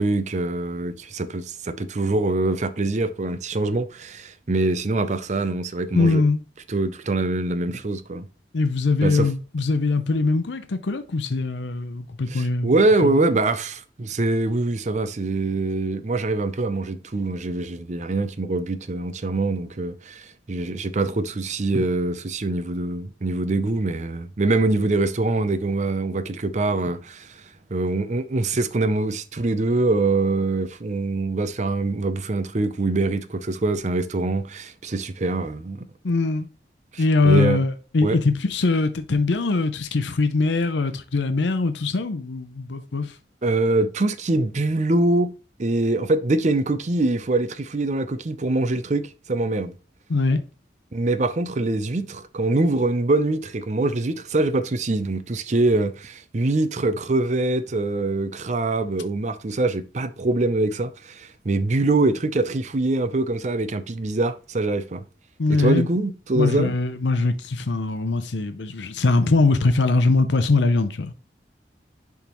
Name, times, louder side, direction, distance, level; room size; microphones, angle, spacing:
voice 1, 0.0-6.2 6.7-8.3 9.0-9.3 12.3-27.3 27.7-35.9 36.9-37.6 38.0-38.2 43.4-45.3 45.6-49.7 50.9-65.0 65.5-66.7, right 2 dB, 40° right, 0.6 m, -24 dB
voice 2, 5.9-6.4 8.5-12.7 13.0-13.1 36.0-36.5 37.0-43.1 50.1-50.4 65.4-65.9 66.3-71.1, left 3 dB, 90° left, 0.6 m, -22 dB
10.5 x 3.6 x 3.0 m
head